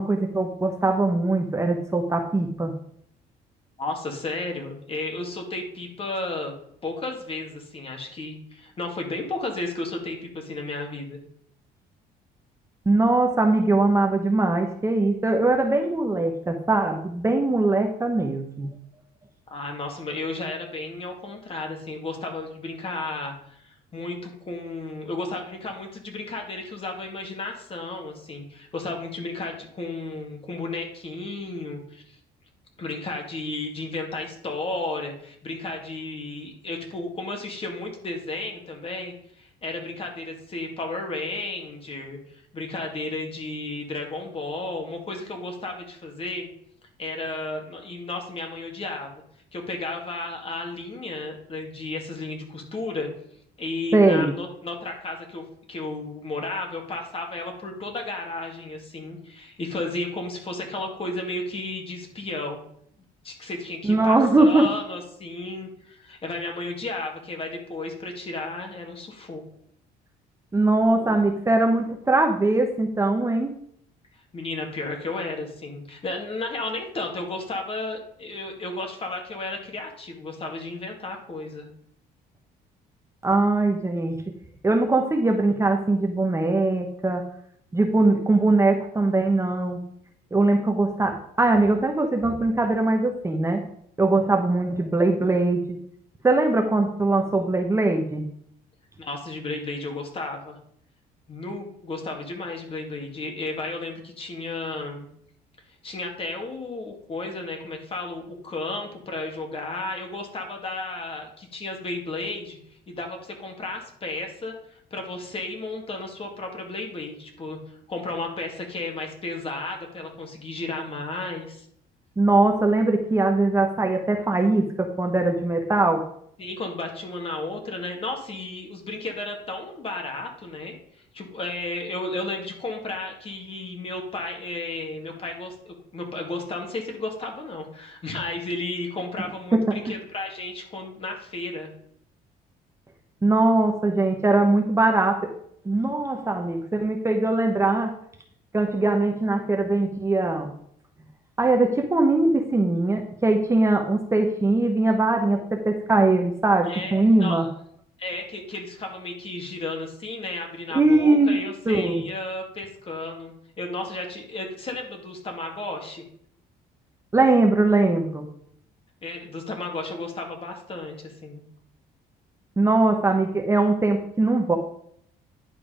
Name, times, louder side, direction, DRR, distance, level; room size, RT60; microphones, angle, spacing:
voice 1, 0.0-2.7 12.9-18.7 53.9-54.3 63.8-64.7 70.5-73.5 83.2-84.2 84.6-87.2 87.7-89.8 90.3-93.6 94.0-95.6 96.2-98.3 122.2-126.0 139.5-139.6 143.2-145.3 145.6-147.9 148.5-150.5 151.4-157.5 160.7-161.4 161.7-162.0 167.1-168.3 172.6-174.6, right 2 dB, 15° right, 3 dB, 1.0 m, -21 dB
voice 2, 3.8-6.5 6.8-11.2 19.5-23.4 23.6-32.2 32.8-46.5 47.0-49.1 49.5-53.1 53.6-55.4 55.7-62.6 63.2-69.4 74.3-81.7 99.0-100.6 101.3-105.1 105.8-112.6 112.9-117.6 117.9-121.7 126.4-141.7 156.6-157.5 158.0-166.0 169.0-171.4, left 2 dB, 35° left, 3 dB, 2.2 m, -33 dB
10.5 x 4.8 x 5.0 m, 0.68 s
cardioid pair, 110°, 17 cm